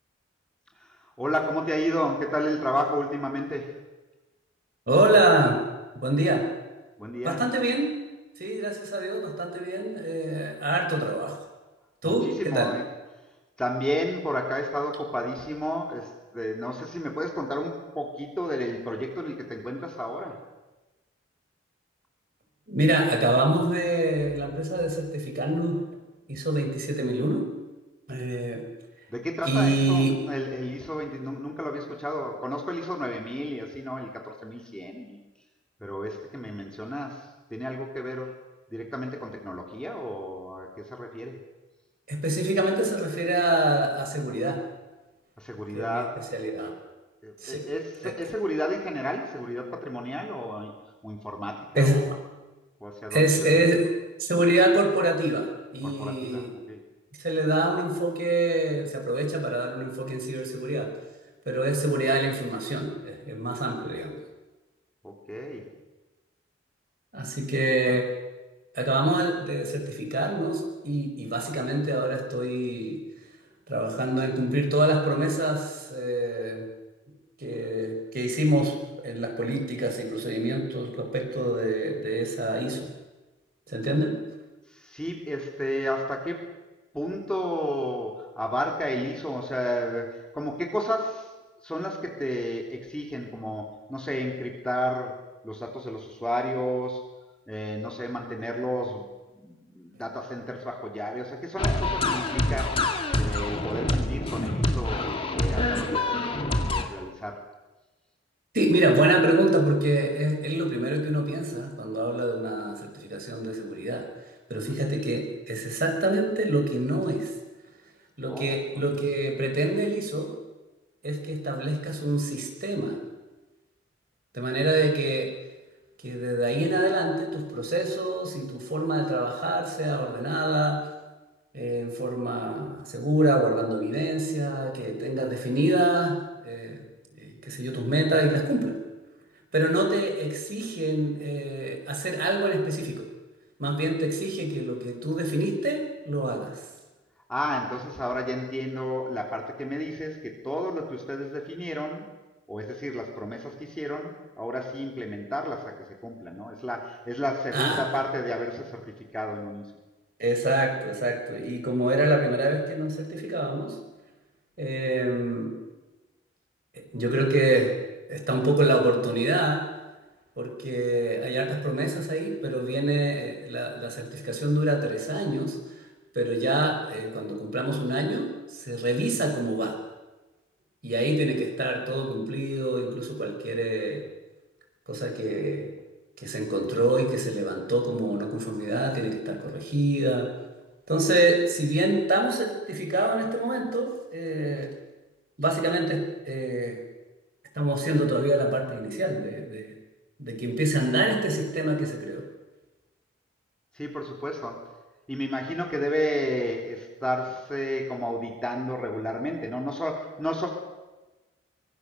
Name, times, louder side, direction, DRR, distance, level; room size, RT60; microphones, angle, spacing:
voice 1, 1.2-3.7 7.0-7.4 12.0-12.8 13.6-20.3 29.1-35.2 35.8-37.2 37.5-38.3 38.7-41.3 45.4-46.2 47.2-50.7 51.0-52.2 52.8-53.6 55.8-56.8 65.0-65.7 84.8-86.5 86.9-91.3 91.6-95.2 95.4-97.1 97.5-99.1 99.4-102.8 103.1-107.4 114.5-114.8 118.3-118.6 118.9-119.0 147.3-152.0 152.5-155.7 156.0-159.7 203.7-204.6 205.1-210.5, equal, 5° left, 0 dB, 3.2 m, -32 dB
voice 2, 4.9-5.6 5.9-6.4 7.2-7.9 8.4-11.4 12.0-12.7 22.7-25.8 26.3-27.4 28.1-28.6 29.4-30.1 42.1-44.6 45.7-46.0 46.3-46.7 47.4-47.6 48.0-48.1 51.8-52.0 53.1-53.9 54.2-56.5 57.2-60.9 61.4-64.2 67.1-68.1 68.7-73.0 73.7-76.7 77.4-78.7 79.0-82.9 83.7-84.1 108.5-114.0 114.5-117.3 118.2-120.3 121.0-123.0 124.3-125.3 126.0-130.8 131.5-136.2 136.4-136.8 137.1-138.8 139.5-143.1 143.6-146.5 157.5-157.8 160.2-163.8 164.6-165.5 166.7-167.7 168.1-169.6 170.4-175.6 176.1-179.8 180.8-184.0 184.9-185.7 186.2-190.3 190.9-194.7 195.4-196.8 197.5-199.7 200.2-202.2, right 1 dB, 50° right, 4 dB, 5.1 m, -26 dB
sound 1, 101.6-106.8, left 2 dB, 30° left, 2.1 m, -26 dB
24.5 x 24.0 x 6.8 m, 1.1 s
head